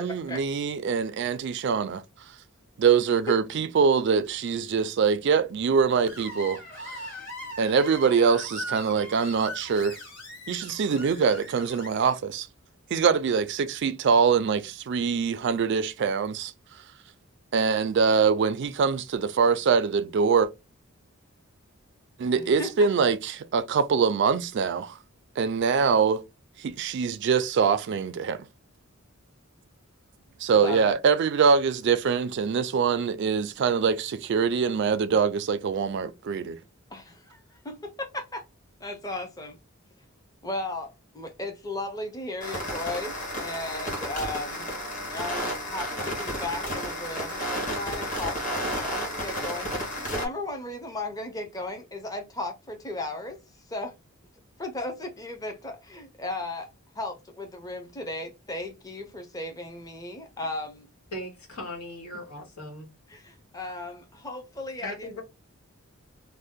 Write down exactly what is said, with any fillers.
Me and Auntie Shauna. Those are her people that she's just like, yep, you are my people. And everybody else is kind of like, I'm not sure. You should see the new guy that comes into my office. He's got to be like six feet tall and like three hundred-ish pounds. And uh, when he comes to the far side of the door, and it's been like a couple of months now, and now he, she's just softening to him. So wow. Yeah, every dog is different, and this one is kind of like security, and my other dog is like a Walmart greeter. That's awesome. Well, it's lovely to hear your voice, and um, I'm happy to be back in the room. The number one reason why I'm going to get going is I've talked for two hours. So for those of you that uh, helped with the room today, thank you for saving me. Um, Thanks, Connie. You're awesome. Um, hopefully I didn't...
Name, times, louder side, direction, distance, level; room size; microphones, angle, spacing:
voice 1, 0.0-2.0 2.8-7.1 7.6-10.0 10.5-12.5 12.9-16.5 17.5-20.5 22.2-25.0 25.4-26.2 26.6-28.4 30.4-36.6, right 6 dB, 50° right, 0.3 m, -24 dB
Screech, 6.0-12.1, left 1 dB, 55° left, 1.5 m, -40 dB
voice 2, 7.2-7.5 13.4-13.5 22.4-22.9 30.5-31.0 36.9-37.4 37.6-38.4 38.8-39.6 40.4-44.8 45.1-53.4 53.7-53.9 54.6-56.7 57.0-60.9 63.1-65.2, left 2 dB, 15° left, 0.5 m, -36 dB
sound 1, 42.4-50.3, equal, 35° left, 1.2 m, -32 dB
voice 3, 61.1-62.9 64.8-65.2, left 1 dB, 85° left, 1.3 m, -38 dB
2.6 x 2.1 x 3.4 m
head